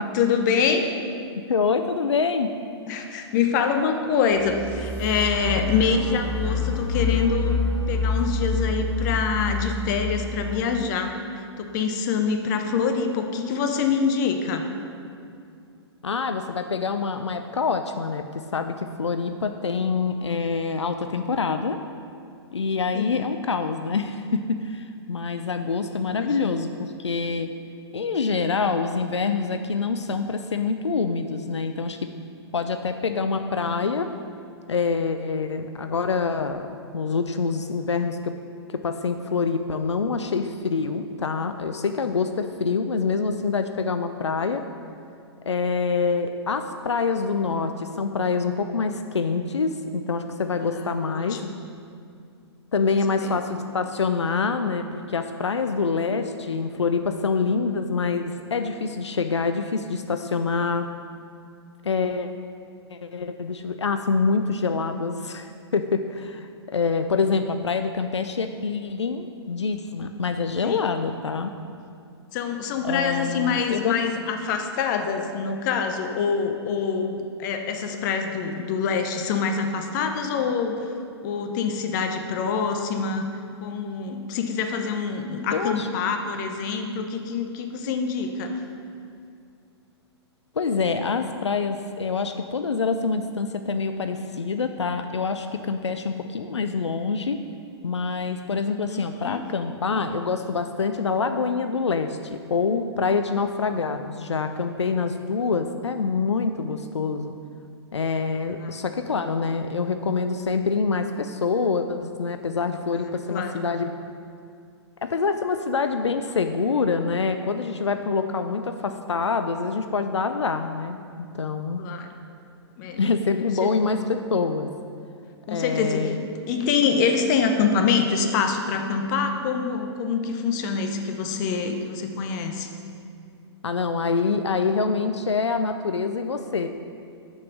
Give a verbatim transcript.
Tudo bem? Oi, tudo bem? Me fala uma coisa. É, mês de agosto, tô querendo pegar uns dias aí pra, de férias para viajar. Tô pensando em ir pra Floripa. O que que você me indica? Ah, você vai pegar uma, uma época ótima, né? Porque sabe que Floripa tem é, alta temporada e aí é um caos, né? Mas agosto é maravilhoso, porque em geral os invernos aqui não são para ser muito úmidos, né? Então acho que pode até pegar uma praia. É, agora, nos últimos invernos que eu, que eu passei em Floripa, eu não achei frio, tá? Eu sei que agosto é frio, mas mesmo assim dá de pegar uma praia. É, as praias do norte são praias um pouco mais quentes, então acho que você vai gostar mais. Ótimo. Também é mais fácil de estacionar, né? Porque as praias do leste em Floripa são lindas, mas é difícil de chegar, é difícil de estacionar. É, é, deixa eu ver. Ah, são muito geladas. É, por exemplo, a praia do Campeche é lindíssima, mas é gelada, tá? São, são praias assim mais, Eu mais afastadas, no caso? Ou, ou é, essas praias do, do leste são mais afastadas ou, ou tem cidade próxima? Como, se quiser fazer um eu acho acampar, por exemplo, o que, que, o que você indica? Pois é, as praias, eu acho que todas elas têm uma distância até meio parecida, tá? Eu acho que Campeche é um pouquinho mais longe, mas, por exemplo, assim, ó, para acampar, eu gosto bastante da Lagoinha do Leste ou Praia de Naufragados. Já acampei nas duas, é muito gostoso. É, só que, claro, né, eu recomendo sempre ir em mais pessoas, né, apesar de Floripa ser uma Claro. cidade Apesar de ser uma cidade bem segura, né? Quando a gente vai para um local muito afastado, às vezes a gente pode dar azar, né? Então, Claro. É, é sempre com bom ir cer- mais pessoas. com certeza. É, E tem, eles têm acampamento, espaço para acampar? Como, como que funciona isso que você, que você conhece? ah, não, aí, aí realmente é a natureza e você.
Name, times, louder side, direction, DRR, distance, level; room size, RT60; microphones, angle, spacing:
voice 1, 0.1-1.0 2.9-7.6 7.9-14.7 22.9-23.1 26.0-26.6 50.7-51.5 52.8-53.3 70.6-70.9 72.3-80.9 81.2-83.3 83.6-88.6 98.9-99.4 108.6-108.8 113.3-113.6 121.8-122.1 122.8-123.0 123.4-123.7 125.5-126.2 126.5-132.7, left 5 dB, 40° left, 5 dB, 0.8 m, -25 dB
voice 2, 1.3-2.5 16.0-18.2 18.5-21.8 22.5-27.5 27.9-32.1 32.5-34.1 34.7-38.3 38.7-44.6 45.5-51.4 52.7-60.9 61.8-62.3 62.9-71.5 72.8-73.9 85.5-85.9 90.6-97.4 97.8-107.3 107.9-113.9 115.0-121.8 123.0-124.7 125.5-126.2 133.6-136.7, left 5 dB, 90° left, 8 dB, 0.4 m, -26 dB
sound 1, 4.3-10.5, left 3 dB, 10° left, 1.5 m, -27 dB
6.5 x 5.4 x 6.1 m, 2.4 s
figure-of-eight pair, 115°, 14 cm